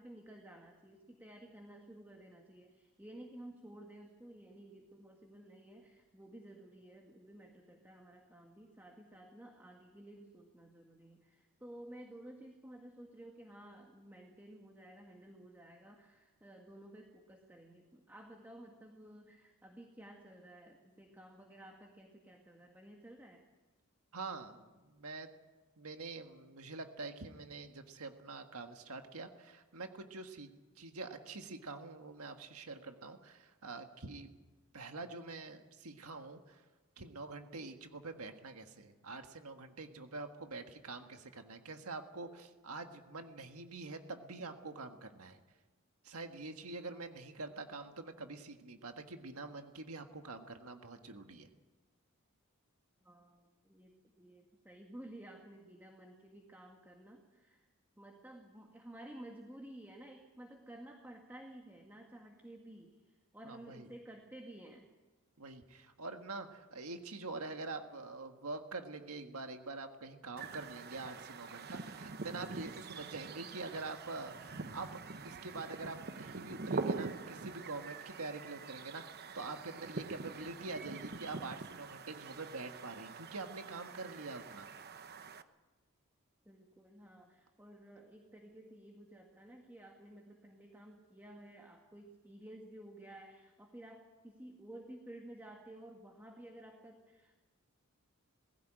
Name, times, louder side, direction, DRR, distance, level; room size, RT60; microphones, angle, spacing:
voice 1, 0.0-23.4 53.0-57.7 58.0-64.9 86.5-97.4, right 1 dB, 10° right, 1 dB, 1.9 m, -54 dB
voice 2, 24.1-25.3 25.8-34.3 34.7-36.6 37.0-45.4 46.0-51.5 63.4-63.9 65.4-75.0 75.2-79.0 79.3-84.7, right 3 dB, 80° right, 5 dB, 1.6 m, -45 dB
sound 1, 70.4-85.4, right 3 dB, 45° right, 0.9 m, -44 dB
20.0 x 16.5 x 9.0 m, 1.2 s
head